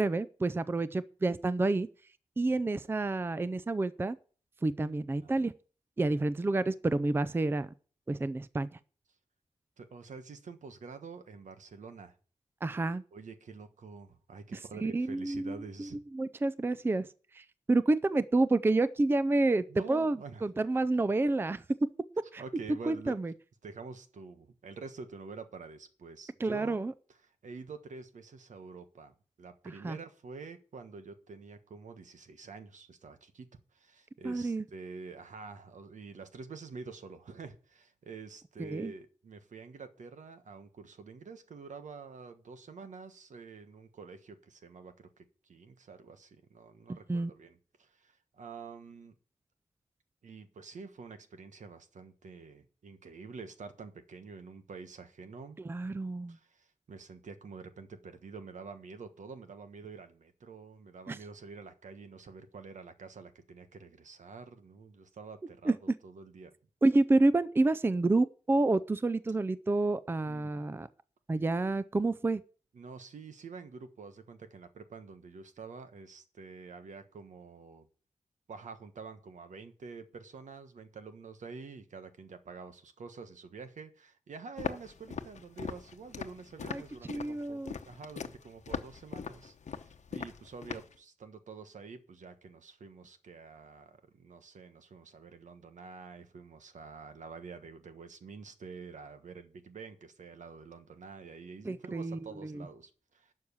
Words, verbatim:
pues aproveché ya estando ahí y en esa, en esa vuelta fui también a Italia y a diferentes lugares, pero mi base era pues en España. O sea, hiciste un posgrado en Barcelona. Ajá. Oye, qué loco. Ay, qué padre. Sí, Felicidades. muchas gracias. Pero cuéntame tú, porque yo aquí ya me, te No, puedo bueno. contar más novela. Ok, Tú bueno, de- cuéntame. dejamos tu, el resto de tu novela para después. Yo Claro. he ido tres veces a Europa. La Ajá. primera fue cuando yo tenía como dieciséis años, estaba chiquito. Qué padre. Este, ajá, o- y las tres veces me he ido solo. Ok. Este, me fui a Inglaterra a un curso de inglés que duraba dos semanas en un colegio que se llamaba, creo que King's, algo así, no, no Ujú. recuerdo bien. Am, y pues sí, fue una experiencia bastante increíble estar tan pequeño en un país ajeno. Claro. Me sentía como de repente perdido, me daba miedo todo, me daba miedo ir al metro, me daba miedo salir a la calle y no saber cuál era la casa a la que tenía que regresar, ¿no? Yo estaba aterrado todo el día. Oye, pero iban, ¿ibas en grupo o tú solito, solito Mm, a, allá? ¿Cómo fue? No, sí, sí iba en grupo. Haz de cuenta que en la prepa en donde yo estaba, este, había como, ajá, juntaban como a veinte personas, veinte alumnos de ahí, y cada quien ya pagaba sus cosas y su viaje. Y ajá, era una escuelita en donde ibas igual de lunes a Ay, viernes qué durante como, chido. ajá, durante como por dos semanas. Y pues obvio, pues estando todos ahí, pues ya que nos fuimos que a, no sé, nos fuimos a ver el London Eye, fuimos a la abadía de, de Westminster, a ver el Big Ben que está ahí al lado del London Eye, y ahí Qué y fuimos a todos increíble. lados.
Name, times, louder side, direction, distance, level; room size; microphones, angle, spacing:
voice 1, 0.0-1.9 2.4-4.2 4.6-5.5 6.0-7.7 8.1-8.7 12.6-13.0 14.8-15.6 16.1-17.1 17.3-21.6 22.3-22.4 22.9-23.3 26.4-26.9 29.8-30.0 34.2-34.6 38.6-38.9 47.1-47.3 55.6-56.4 61.1-61.2 65.7-65.8 66.8-70.9 71.3-72.4 86.7-86.8 87.1-87.7 101.6-102.6, right 2 dB, 20° right, 0.4 m, -29 dB
voice 2, 9.8-12.1 13.1-16.0 19.7-20.5 22.4-23.2 23.6-26.8 27.2-49.1 50.2-55.6 56.3-66.5 70.2-70.8 72.7-77.9 78.5-103.3, right 4 dB, 85° right, 1.3 m, -48 dB
Walk footsteps, 84.6-91.0, left 6 dB, 70° left, 0.9 m, -40 dB
12.0 x 6.3 x 7.1 m
wide cardioid pair, 175°, 12 cm